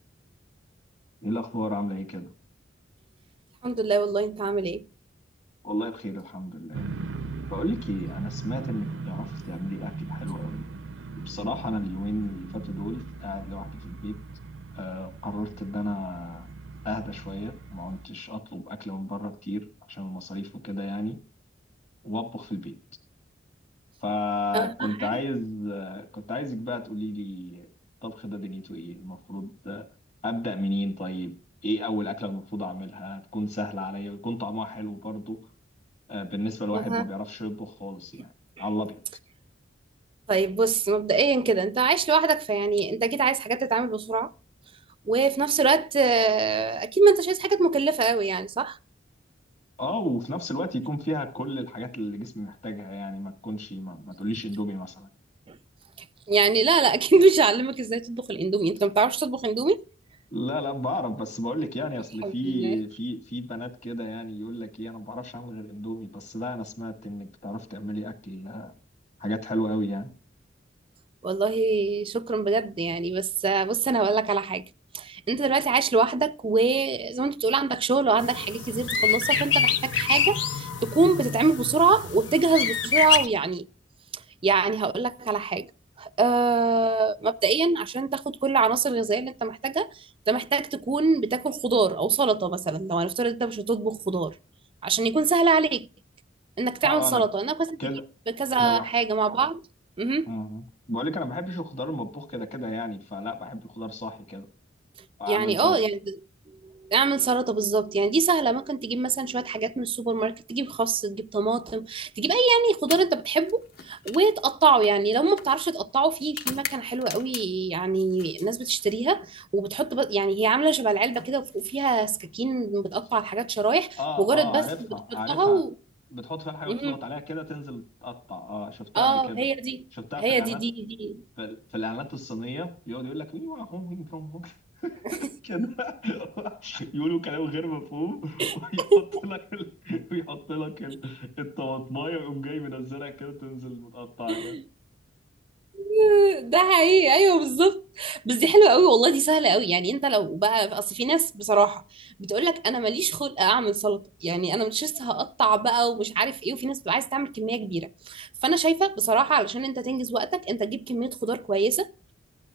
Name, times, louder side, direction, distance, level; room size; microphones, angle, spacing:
voice 1, 1.2-2.3 5.6-6.9 7.5-10.6 11.3-14.2 14.7-16.5 16.8-21.2 22.0-22.8 24.0-27.7 28.0-29.9 30.2-31.3 31.6-35.4 36.1-38.3 38.6-39.0 49.8-55.1 60.3-68.7 69.2-70.1 96.8-97.2 97.8-98.0 98.6-98.9 100.3-104.5 105.2-105.8 124.0-125.6 126.1-129.5 129.9-130.6 131.4-144.6, left 1 dB, 40° left, 1.8 m, -33 dB
voice 2, 3.6-4.9 24.5-25.1 36.7-37.0 40.3-44.3 45.1-48.8 55.5-55.6 56.3-59.8 62.2-62.8 71.2-74.6 74.9-83.6 84.4-85.7 86.0-89.9 90.3-94.3 94.8-95.9 96.6-97.8 98.4-99.6 100.0-100.3 105.3-106.2 106.8-124.6 125.1-125.7 126.7-127.0 128.9-129.9 130.2-131.2 138.4-138.6 138.9-139.2 144.3-144.6 145.7-162.1, right 4 dB, 30° right, 0.4 m, -23 dB
sound 1, 6.7-18.1, right 3 dB, 80° right, 0.5 m, -38 dB
sound 2, 78.2-83.3, left 7 dB, 85° left, 1.1 m, -26 dB
sound 3, 112.8-117.7 118.1-119.4 120.6-122.4 123.5-123.7 124.5-125.7, left 7 dB, 55° left, 1.4 m, -40 dB
15.5 x 11.0 x 2.3 m
head